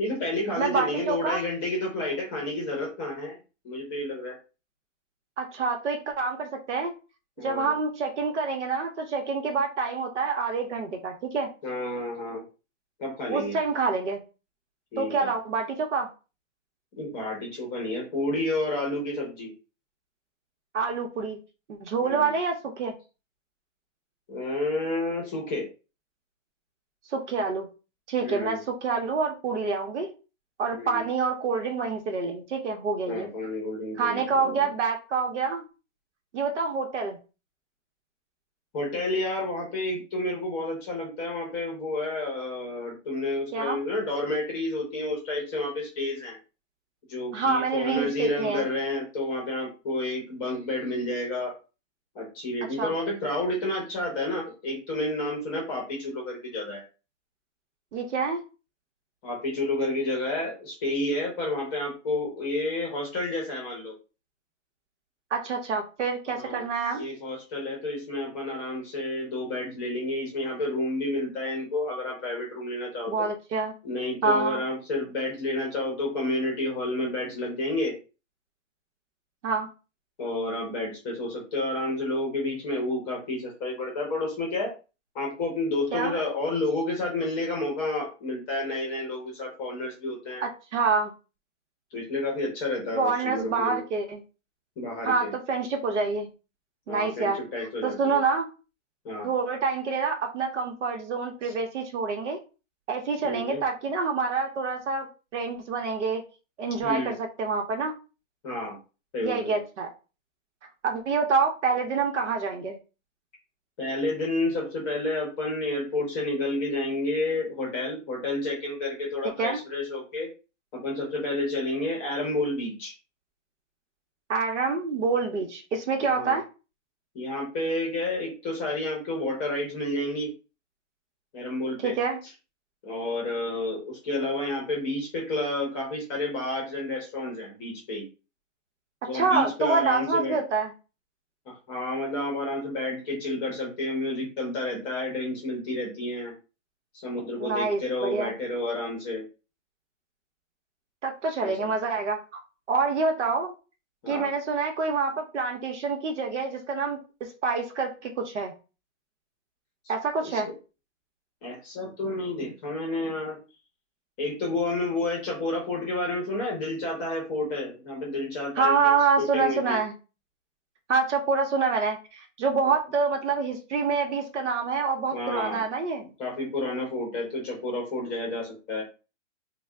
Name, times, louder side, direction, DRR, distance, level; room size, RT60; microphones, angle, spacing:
voice 1, 0.0-3.4 3.6-4.4 7.4-7.7 11.6-12.4 13.0-13.6 14.9-15.3 17.0-19.5 22.0-22.3 24.3-25.7 28.2-28.6 30.7-31.0 33.1-34.7 38.7-46.4 47.1-51.5 52.1-56.8 59.2-63.9 66.4-73.3 73.8-77.9 80.2-84.7 85.1-90.4 91.9-93.8 94.8-95.3 96.9-98.2 99.0-99.3 103.2-103.6 106.8-107.1 108.4-108.8 109.1-109.6 113.8-120.3 120.7-122.9 126.1-126.4 127.1-130.3 131.3-131.9 132.8-138.1 139.0-140.4 141.5-146.3 147.0-149.2 151.4-151.7 154.0-154.3 160.1-160.4 161.4-163.4 164.2-169.8 175.1-175.6 176.2-178.8, left 2 dB, 15° left, -1 dB, 0.9 m, -30 dB
voice 2, 0.6-1.4 5.4-6.9 7.4-11.5 13.3-14.2 15.0-16.1 20.7-21.4 21.7-22.9 27.1-27.7 28.1-30.1 30.6-33.3 34.0-35.6 36.3-37.2 43.5-43.8 47.3-48.7 52.8-52.9 57.9-58.4 65.3-67.0 73.1-73.7 74.2-74.6 79.4-79.7 85.9-86.2 90.4-91.1 93.0-94.2 95.0-96.3 96.9-97.4 97.8-98.5 99.2-102.4 102.9-105.1 105.3-106.2 106.6-107.9 109.2-109.9 110.8-112.8 119.4-119.6 124.3-126.4 131.8-132.2 139.1-140.7 147.4-148.3 151.0-152.4 152.7-153.5 154.1-158.5 159.9-160.5 168.6-169.9 170.9-176.0, right 4 dB, 65° right, 3 dB, 1.1 m, -27 dB
3.4 x 2.3 x 3.4 m, 0.32 s
hypercardioid pair, 170°, 38 cm